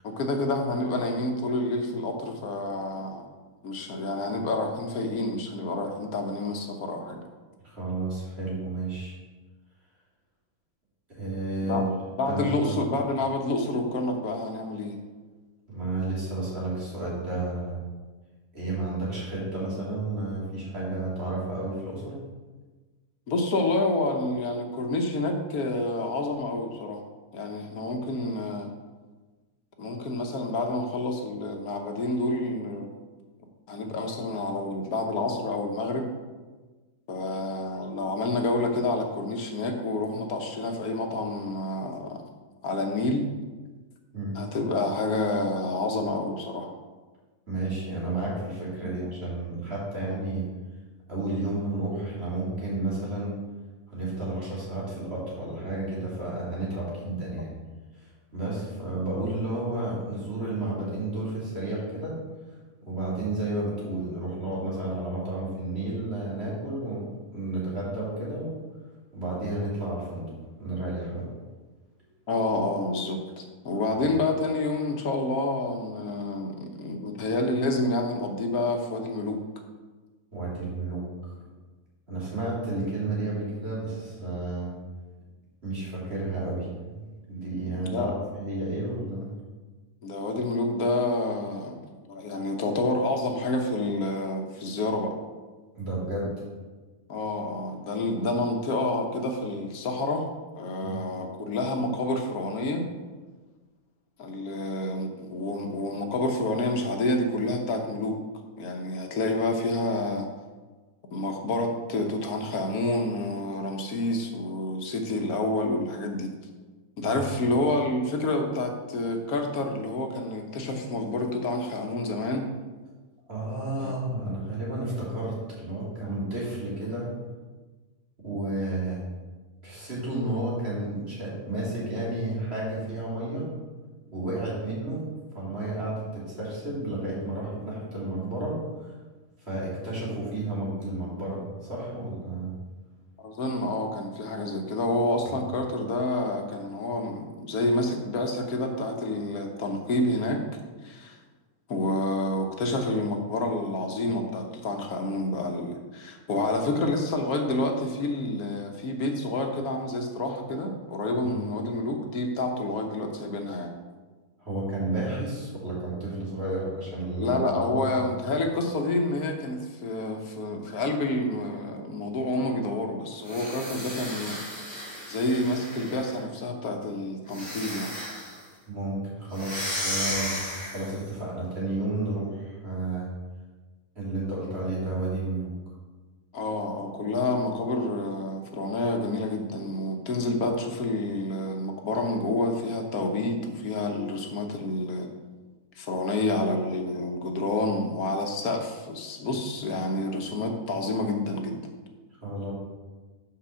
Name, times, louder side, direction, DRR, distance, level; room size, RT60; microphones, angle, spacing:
voice 1, 0.0-3.3 3.6-7.2 11.7-15.0 23.3-27.0 27.3-28.7 29.8-33.0 33.7-36.1 37.1-42.3 42.6-43.3 44.3-46.7 72.3-79.4 87.9-88.2 90.0-95.2 97.1-100.3 100.5-102.9 104.2-108.2 108.6-110.3 111.1-116.3 117.0-122.5 123.8-123.9 143.2-150.4 150.8-151.2 151.7-163.7 167.2-174.4 175.1-178.0 186.3-195.1 195.8-201.6, left 2 dB, 85° left, 4 dB, 1.4 m, -28 dB
voice 2, 7.6-9.2 11.2-11.8 12.3-12.8 15.7-17.8 18.5-22.2 44.1-44.4 47.5-50.5 51.1-53.3 53.9-57.5 58.0-62.2 62.8-67.0 67.3-68.6 69.1-70.3 70.6-71.3 80.3-81.4 82.1-84.7 85.6-89.3 95.7-96.4 100.8-100.9 117.0-117.3 123.3-127.1 128.2-129.0 129.6-133.5 134.1-135.1 135.3-138.9 139.4-142.5 145.3-145.4 161.2-161.4 164.4-168.2 178.7-180.3 180.7-183.1 183.9-185.5 202.2-202.5, right 2 dB, 45° right, -7 dB, 2.9 m, -32 dB
sound 1, 173.2-176.2 177.3-178.4 179.3-181.0, equal, 5° left, 2.3 m, -34 dB
5.8 x 5.3 x 6.3 m, 1.3 s
omnidirectional pair, 1.5 m